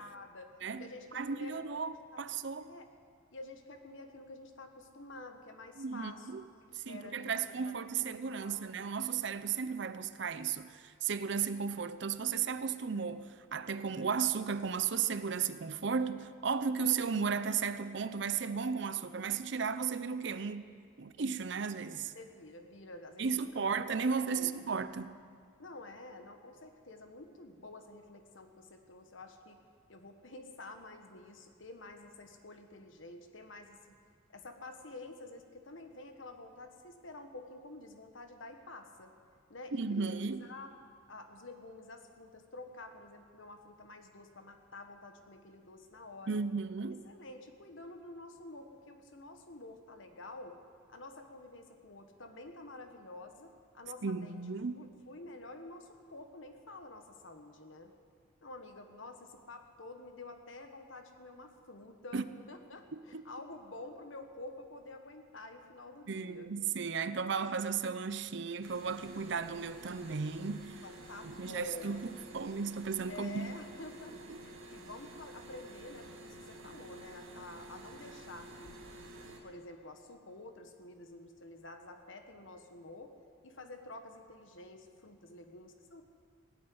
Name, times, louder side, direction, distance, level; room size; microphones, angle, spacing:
voice 1, 0.0-0.5 0.8-1.7 2.1-2.2 2.6-2.9 3.3-6.4 6.8-8.8 22.1-23.3 23.6-24.8 25.6-29.6 29.9-33.9 34.3-39.1 39.5-40.7 41.1-46.4 47.0-50.6 50.9-54.4 54.7-57.9 58.4-66.5 70.8-72.1 73.1-74.3 74.7-78.7 79.4-83.1 83.4-86.0, left 2 dB, 70° left, 1.4 m, -49 dB
voice 2, 1.1-2.7 5.8-6.4 6.8-20.7 21.0-22.1 23.2-25.1 39.7-40.5 46.3-47.1 54.0-54.8 62.1-62.2 63.1-63.2 66.1-70.8 71.2-73.5 74.3-74.4, right 6 dB, 55° right, 0.6 m, -35 dB
sound 1, 68.6-79.4, right 1 dB, 80° right, 1.9 m, -50 dB
17.5 x 8.7 x 9.4 m
head